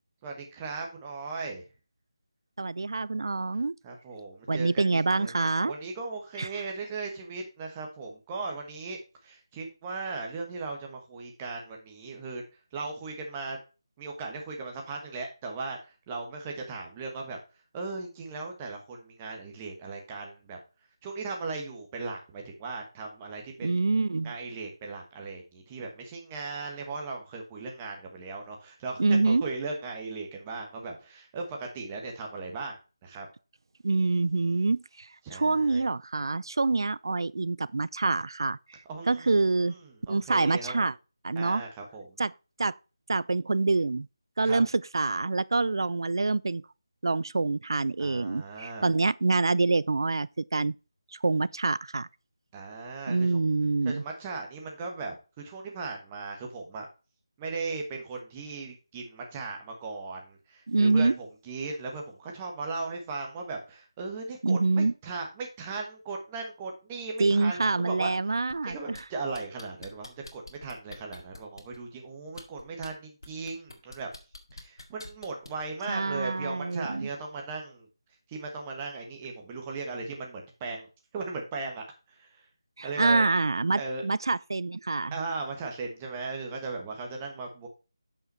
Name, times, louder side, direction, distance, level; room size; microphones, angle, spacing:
voice 1, 0.2-1.6 3.8-5.4 5.6-9.0 9.2-12.4 12.7-13.6 14.0-17.4 17.7-20.6 21.0-23.7 24.2-32.8 33.0-33.3 35.2-35.8 38.9-39.8 40.1-40.9 41.3-42.2 44.4-44.6 48.0-48.9 52.5-53.4 53.8-56.9 57.4-68.1 68.6-74.1 74.5-77.9 78.3-80.9 81.1-82.3 82.8-83.3 83.8-84.0 85.1-87.7, right 3 dB, 15° right, 1.3 m, -37 dB
voice 2, 2.6-3.7 4.5-5.7 6.4-6.5 23.6-24.3 29.0-29.4 33.8-38.6 39.1-39.7 40.1-40.9 41.2-41.6 42.2-42.3 42.6-42.8 43.1-44.1 44.4-46.6 47.0-50.7 51.2-52.1 53.1-54.0 60.7-61.2 64.4-64.9 67.2-69.0 75.9-77.1 82.8-85.2, right 3 dB, 60° right, 0.3 m, -26 dB
sound 1, 68.5-69.0 69.3-71.8 72.3-72.9 73.2-75.7 76.7-76.8, left 2 dB, 65° left, 2.1 m, -45 dB
8.0 x 5.6 x 4.3 m
figure-of-eight pair, 175°, 3 cm